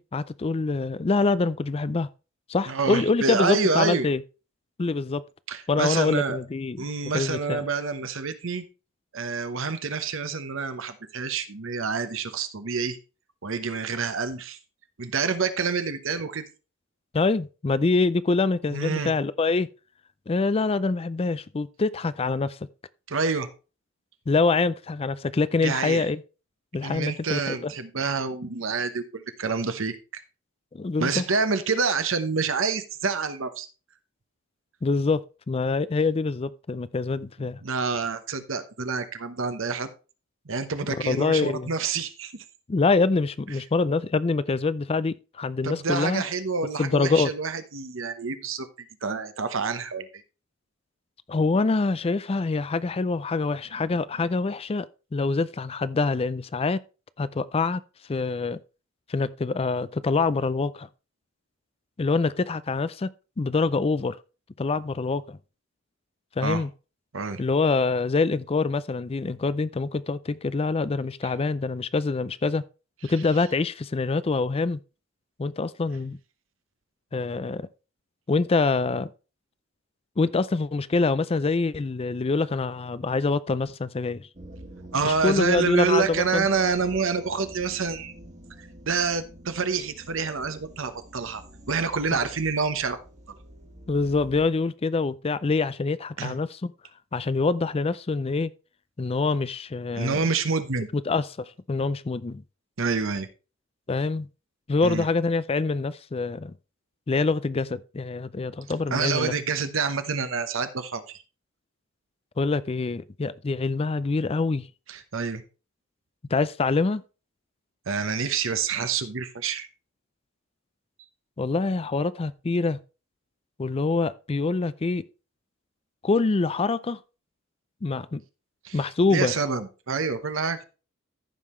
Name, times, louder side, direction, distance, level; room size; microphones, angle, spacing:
voice 1, 0.0-2.1 2.5-4.2 4.8-5.2 5.7-6.9 7.1-7.7 17.1-19.7 20.3-22.6 24.3-26.2 26.7-27.7 30.7-31.2 34.8-35.2 35.5-37.6 40.9-41.7 42.7-46.2 46.8-47.3 51.3-54.9 55.1-56.8 57.2-57.8 58.1-58.6 59.1-60.9 62.0-63.1 63.4-64.2 64.6-65.4 66.4-66.7 67.4-72.6 73.0-74.8 75.4-76.2 77.1-77.7 78.3-79.1 80.2-84.3 85.0-86.5 93.9-96.7 97.1-98.5 99.0-100.2 100.9-101.4 101.7-102.4 103.9-104.3 104.7-106.5 107.1-109.3 112.4-114.7 116.3-117.0 121.4-122.8 123.6-125.0 126.0-127.0 127.8-128.2 128.7-129.3, left 3 dB, 30° left, 0.4 m, -25 dB
voice 2, 2.7-4.1 5.5-6.4 6.8-8.6 9.1-13.0 13.4-14.6 15.0-16.4 18.7-19.1 23.1-23.5 25.6-26.1 26.8-30.2 31.0-33.7 37.6-39.9 40.5-42.4 45.6-48.7 49.0-50.1 66.4-66.6 67.1-67.4 71.2-71.3 84.9-88.1 88.6-91.4 91.7-93.0 96.2-96.3 99.9-100.9 102.8-103.3 104.8-105.1 108.9-111.2 114.9-115.4 117.9-119.7 128.6-128.8 129.1-130.6, right 4 dB, 65° right, 1.0 m, -27 dB
sound 1, 84.3-94.5, right 1 dB, 35° right, 1.6 m, -46 dB
14.5 x 5.6 x 3.2 m
head